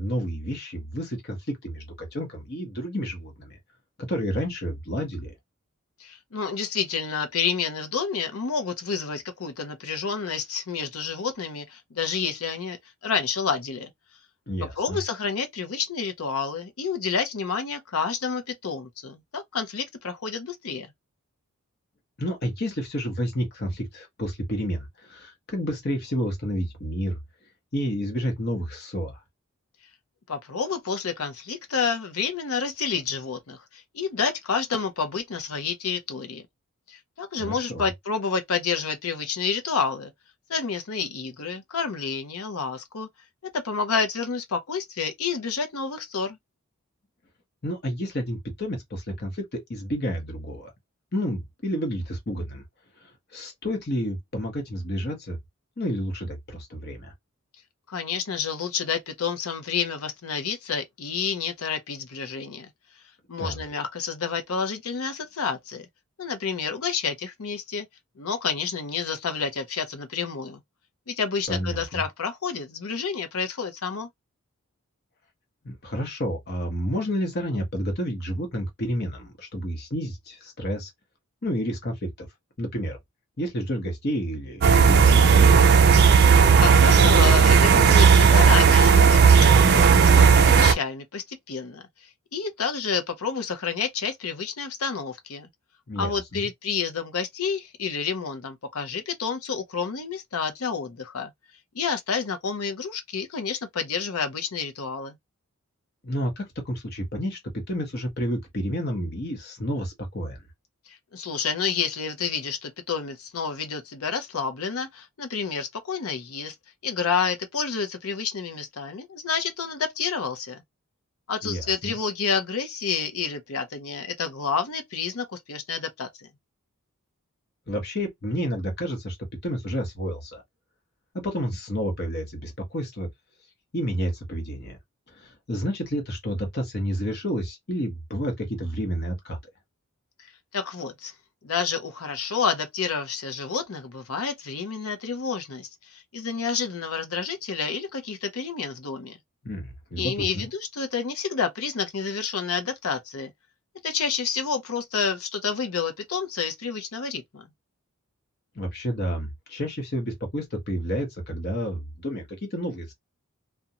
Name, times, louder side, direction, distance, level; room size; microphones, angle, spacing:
voice 1, 0.0-3.6 4.0-5.3 14.5-15.0 22.2-27.2 27.7-29.2 37.4-37.8 47.6-50.7 51.1-52.6 53.0-55.4 55.8-57.1 63.4-63.6 71.5-72.0 75.6-80.9 81.4-82.3 82.6-83.0 83.4-85.7 95.9-96.4 106.0-107.4 107.7-110.4 121.4-122.0 127.7-129.2 129.4-130.4 131.1-133.1 133.7-134.8 135.2-139.4 149.4-150.5 158.5-162.3 162.5-162.9, equal, 45° left, 0.9 m, -30 dB
voice 2, 6.0-12.8 13.0-13.9 14.6-20.9 30.3-36.4 36.9-40.1 40.5-43.1 43.5-46.4 57.9-62.7 63.3-65.9 66.2-67.9 68.2-70.6 71.1-74.1 86.2-91.8 92.3-95.5 96.0-101.3 101.7-105.2 110.9-116.5 116.8-120.6 121.3-126.1 140.5-141.1 141.4-149.2 150.0-153.3 153.8-157.5, left 6 dB, 75° left, 0.6 m, -29 dB
sound 1, 84.6-90.7, right 6 dB, 45° right, 0.3 m, -15 dB
2.5 x 2.2 x 2.8 m
head